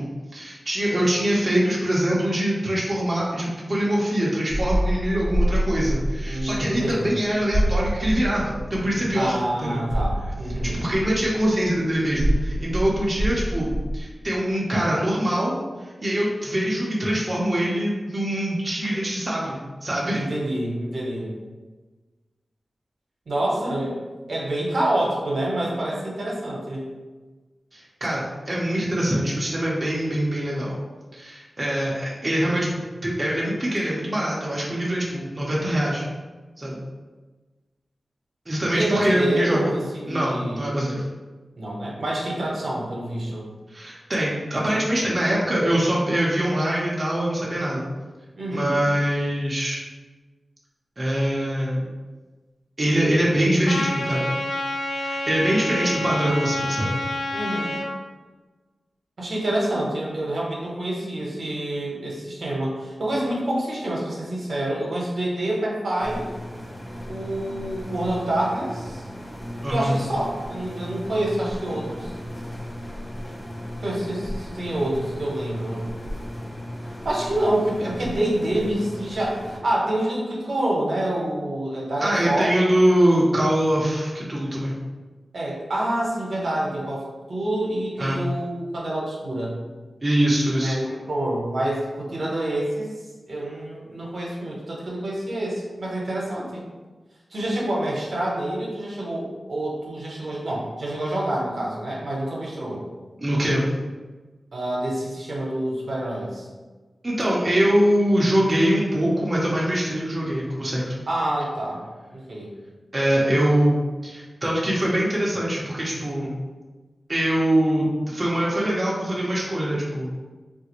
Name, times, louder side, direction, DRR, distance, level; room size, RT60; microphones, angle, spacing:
voice 1, 0.0-9.8 10.7-20.3 27.7-30.7 31.1-36.1 36.6-36.8 38.5-39.7 40.1-41.0 43.7-47.8 48.5-49.8 51.0-51.8 52.8-54.3 55.0-57.0 69.6-69.9 82.0-84.7 88.0-88.2 90.0-90.8 103.2-103.7 107.0-110.8 112.9-113.7 114.0-116.3 117.1-120.1, right 1 dB, 30° right, -6 dB, 0.6 m, -23 dB
Rhythmic Suspense Drums, 4.5-7.1 7.5-9.3 9.9-14.0, equal, 55° left, 1.1 m, -26 dB
voice 2, 6.2-7.2 9.1-10.8 20.1-21.3 23.3-24.0 24.3-26.9 38.7-40.6 41.6-43.4 48.4-48.8 57.3-57.8 59.2-66.3 67.0-69.0 69.7-72.1 73.8-75.9 77.0-82.6 82.9-83.1 85.3-87.0 87.3-89.6 90.6-92.9 93.3-96.6 97.3-102.8 104.5-106.5 111.1-111.8 112.1-112.5, right 1 dB, 70° right, -4 dB, 0.9 m, -27 dB
Trumpet, 53.7-57.9, left 1 dB, 85° left, 0.4 m, -28 dB
sound 1, 66.0-79.6, equal, 25° left, 0.6 m, -36 dB
3.5 x 2.4 x 2.9 m, 1.3 s
wide cardioid pair, 90°, 0 cm